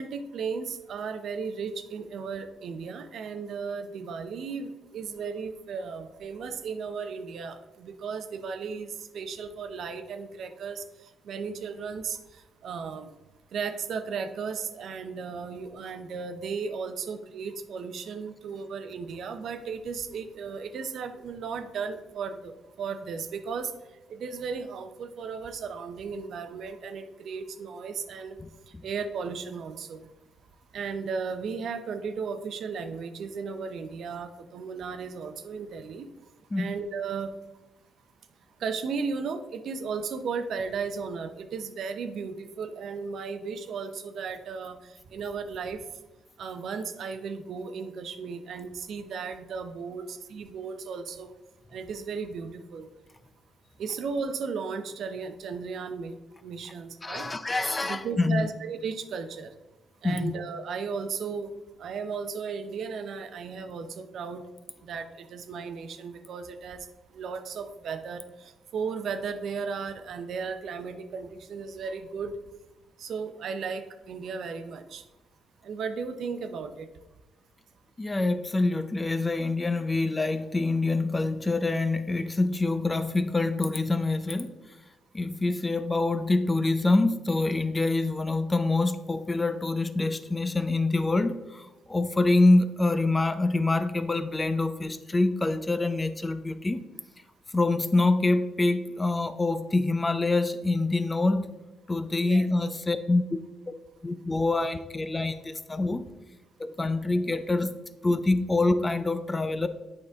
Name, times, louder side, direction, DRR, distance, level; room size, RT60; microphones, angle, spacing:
voice 1, 0.0-13.1 13.5-23.7 24.1-28.4 28.8-30.1 30.7-36.1 36.6-37.4 38.6-45.8 46.4-51.3 51.7-52.9 53.8-56.2 56.4-57.3 57.9-59.5 60.0-61.5 61.8-64.5 64.8-66.9 67.1-72.4 73.0-75.0 75.6-76.9 102.2-102.5, right 5 dB, 65° right, 9 dB, 0.6 m, -35 dB
voice 2, 57.0-58.5 60.0-60.3 78.0-84.6 85.1-96.8 97.5-101.5 101.9-103.2 103.7-103.8 104.0-106.0 106.6-107.7 108.0-109.7, left 2 dB, 20° left, 12 dB, 0.5 m, -25 dB
8.1 x 4.9 x 3.5 m, 1.0 s
cardioid pair, 90°, 0 cm